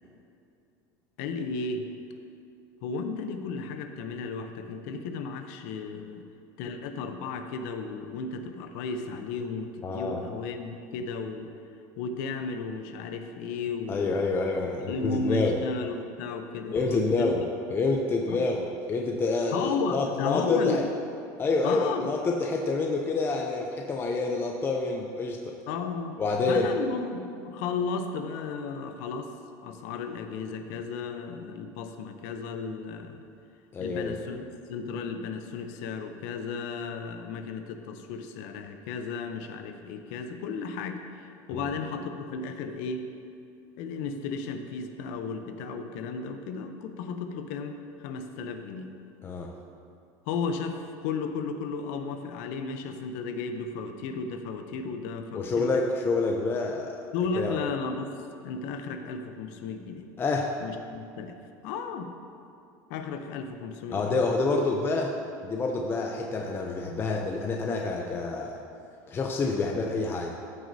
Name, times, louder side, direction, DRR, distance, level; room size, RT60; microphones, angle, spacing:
voice 1, 1.2-1.9 2.8-6.2 6.6-11.5 12.0-14.2 14.9-17.3 18.3-18.4 19.5-20.8 21.6-22.1 25.7-26.2 26.5-29.3 29.6-33.2 33.8-43.1 43.8-48.9 50.3-55.8 57.1-60.0 60.6-61.4 61.6-62.1 62.9-64.2, left 4 dB, 70° left, 7 dB, 0.7 m, -34 dB
voice 2, 9.8-10.2 13.9-15.6 16.7-17.4 17.7-20.9 21.4-25.4 26.2-26.7 33.7-34.1 41.5-41.7 49.2-49.5 55.3-57.0 57.4-57.6 60.2-60.5 63.9-65.1 65.4-68.6 69.1-70.3, left 3 dB, 20° left, 1 dB, 0.5 m, -27 dB
14.0 x 6.1 x 2.8 m, 2.6 s
supercardioid pair, 135°, 10 cm